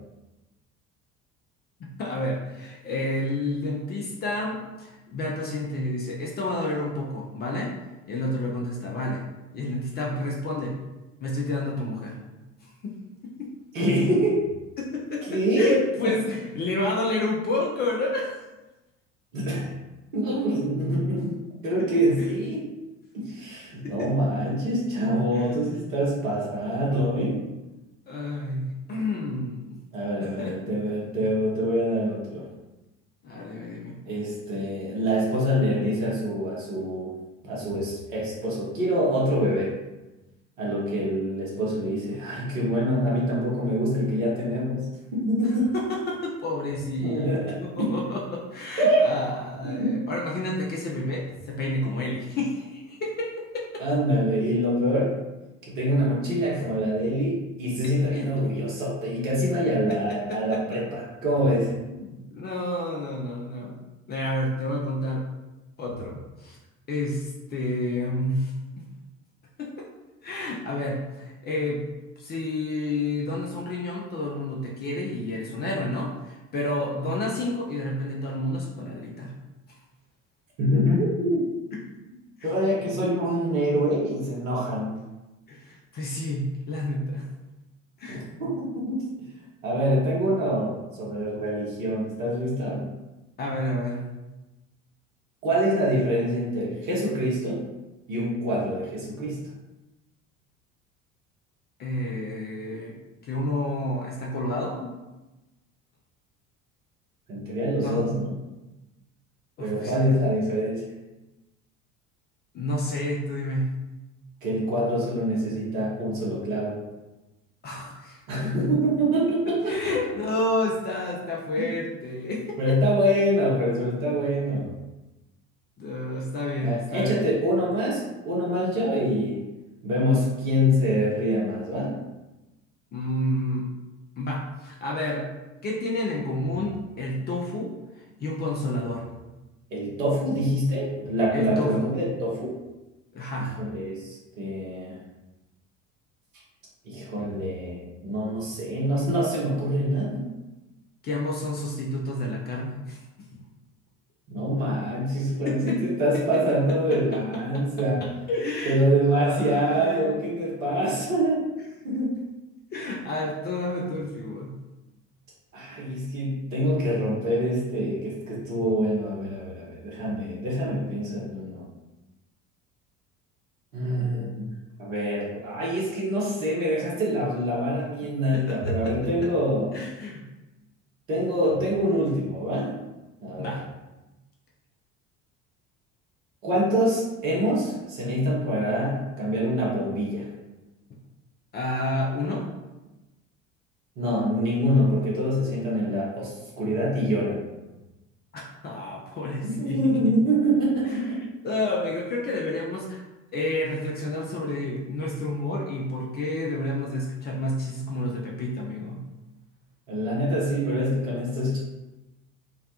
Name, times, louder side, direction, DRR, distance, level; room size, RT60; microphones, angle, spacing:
voice 1, 1.8-7.7 8.1-9.2 9.5-10.8 11.2-12.2 12.6-12.9 13.4-13.5 14.8-18.4 22.2-22.3 23.8-24.1 25.3-25.5 28.1-29.7 30.2-30.6 33.2-34.0 45.7-53.7 58.1-58.3 59.9-60.8 61.9-63.8 64.1-65.3 65.8-66.6 66.9-68.8 69.6-69.9 70.2-71.8 72.2-79.3 79.7-79.8 81.7-81.8 82.4-82.5 85.5-87.3 88.0-88.2 93.4-94.0 101.8-102.9 103.2-104.9 107.8-108.1 109.6-110.2 112.5-113.8 117.6-118.4 119.6-122.8 125.8-127.2 132.9-133.7 134.2-135.3 135.6-137.7 138.2-139.1 141.3-141.9 143.1-143.6 151.0-153.0 153.3-153.4 155.4-155.8 156.1-156.2 156.9-157.2 157.5-157.6 158.0-158.8 159.1-160.2 162.7-164.5 178.3-178.9 179.7-180.2 183.4-183.6 191.5-192.4 198.3-199.8 200.9-201.0 201.4-203.0 203.3-209.0, left 1 dB, 25° left, -2 dB, 0.4 m, -30 dB
voice 2, 13.7-14.5 15.3-16.1 19.3-19.7 20.1-21.4 21.6-22.7 23.1-27.4 29.9-32.5 34.1-37.1 37.4-39.7 40.6-45.7 47.0-48.0 48.8-49.1 49.6-50.0 53.8-55.2 55.7-61.7 80.6-81.4 82.4-84.9 88.1-89.1 89.6-92.8 95.4-97.6 98.1-99.4 107.3-108.4 109.6-110.8 114.4-116.8 118.3-119.9 121.6-121.7 122.6-124.7 126.6-129.4 129.8-131.9 139.7-142.6 143.4-145.0 146.8-150.3 154.3-158.0 158.7-161.5 161.8-162.1 165.5-171.6 173.7-174.5 174.8-179.8 181.1-182.7 183.2-183.5 186.4-190.3 194.0-197.4 199.4-201.2 209.9-211.6, equal, 70° right, -5 dB, 0.9 m, -25 dB
2.5 x 2.1 x 2.8 m, 1.0 s
figure-of-eight pair, 65°, 40 cm